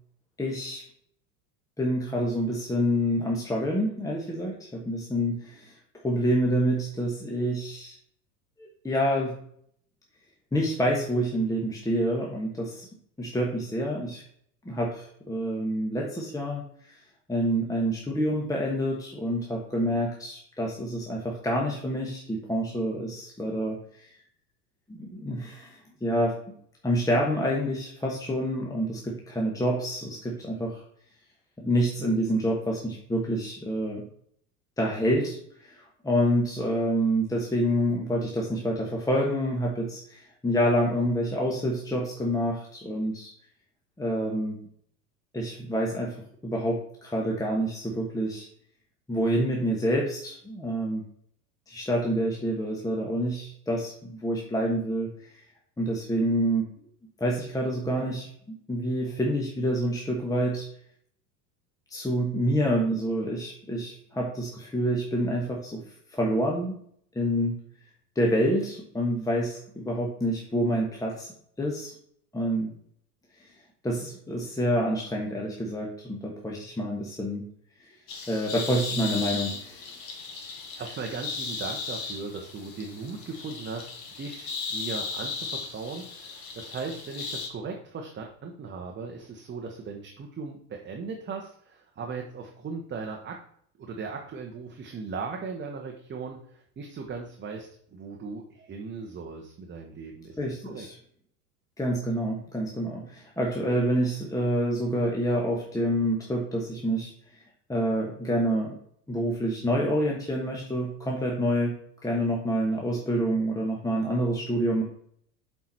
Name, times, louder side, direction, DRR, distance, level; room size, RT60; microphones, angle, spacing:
voice 1, 0.4-0.8 1.8-5.8 6.0-8.0 8.6-9.4 10.5-12.9 13.2-14.2 14.6-17.0 17.3-24.1 24.9-26.3 26.8-30.8 31.6-34.0 34.8-43.3 44.0-44.6 45.3-46.2 46.4-48.5 49.1-51.0 51.7-55.1 55.8-56.7 57.2-58.3 58.7-60.6 61.9-65.8 66.1-66.8 67.1-67.6 68.1-71.3 71.6-71.9 72.3-72.7 73.8-77.4 78.3-79.9 100.4-100.9 101.8-107.1 107.7-108.7 109.1-111.8 112.0-114.8, equal, 5° left, -2 dB, 1.3 m, -27 dB
sound 1, 78.1-87.5, left 4 dB, 75° left, 1.9 m, -36 dB
voice 2, 80.8-93.4 93.8-100.9, right 4 dB, 20° right, 2 dB, 1.0 m, -38 dB
7.2 x 4.7 x 4.2 m, 0.65 s
hypercardioid pair, 95°, 49 cm